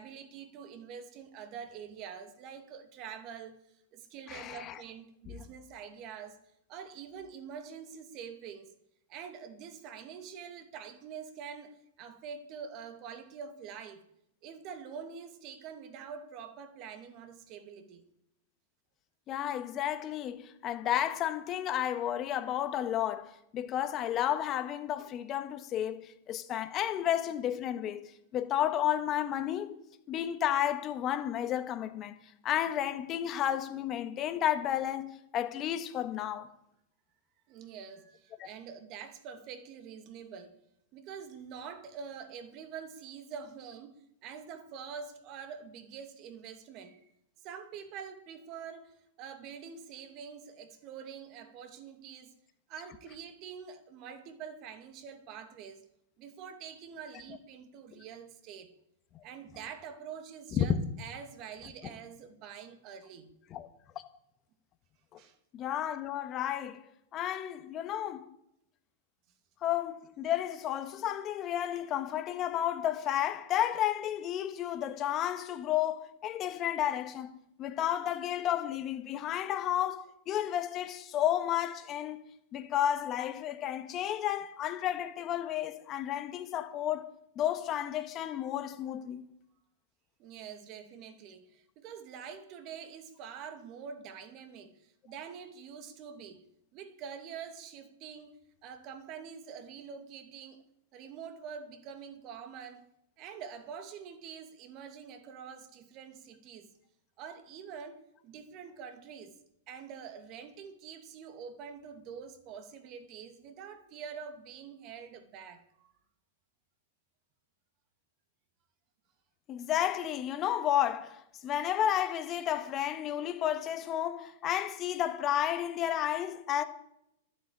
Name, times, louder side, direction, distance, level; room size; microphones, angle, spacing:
voice 1, 0.0-6.4 6.7-8.8 9.1-14.1 14.4-18.0 37.5-40.6 40.9-47.1 47.4-52.3 52.7-55.9 56.2-58.7 59.2-63.3 65.2-65.4 90.2-96.5 96.7-100.7 100.9-102.9 103.2-106.7 107.2-109.4 109.7-115.9, right 7 dB, 40° right, 2.4 m, -46 dB
voice 2, 4.3-4.8 19.3-29.7 30.1-32.1 32.4-36.5 59.1-59.2 60.5-60.8 63.5-63.7 65.5-66.8 67.1-68.3 69.6-77.3 77.6-82.2 82.5-87.1 87.3-89.2 119.5-126.6, left 11 dB, 30° left, 1.5 m, -32 dB
12.0 x 9.9 x 8.5 m
hypercardioid pair, 130°, 0 cm